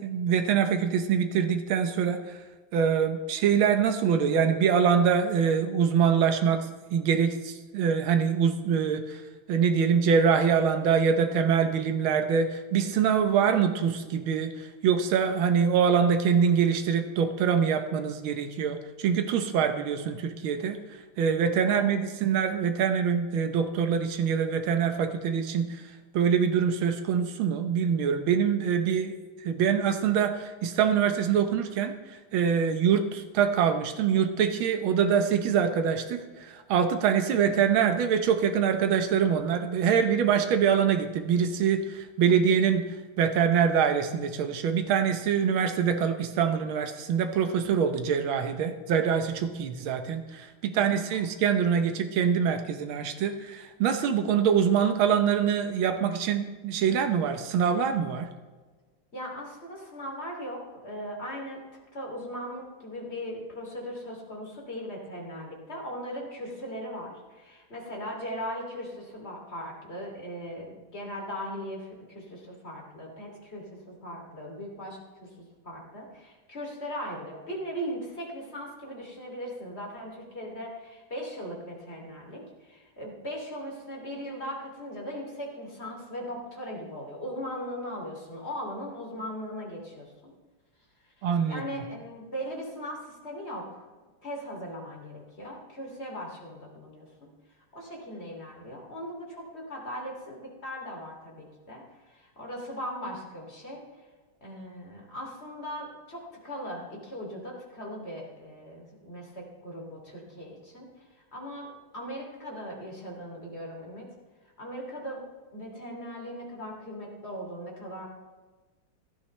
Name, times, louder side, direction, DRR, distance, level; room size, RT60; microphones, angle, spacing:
voice 1, 0.0-2.4 2.7-9.2 9.5-20.8 21.2-25.9 26.1-29.1 29.4-42.8 43.2-58.3 91.2-91.6, right 7 dB, 85° right, 7 dB, 1.7 m, -24 dB
voice 2, 59.1-61.6 61.9-75.3 75.6-90.3 91.0-93.8 94.2-97.1 97.7-103.8 104.4-110.9 111.3-114.1 114.6-115.2 115.5-118.1, equal, 30° left, -1 dB, 3.1 m, -39 dB
16.5 x 13.0 x 3.2 m, 1.3 s
omnidirectional pair, 2.2 m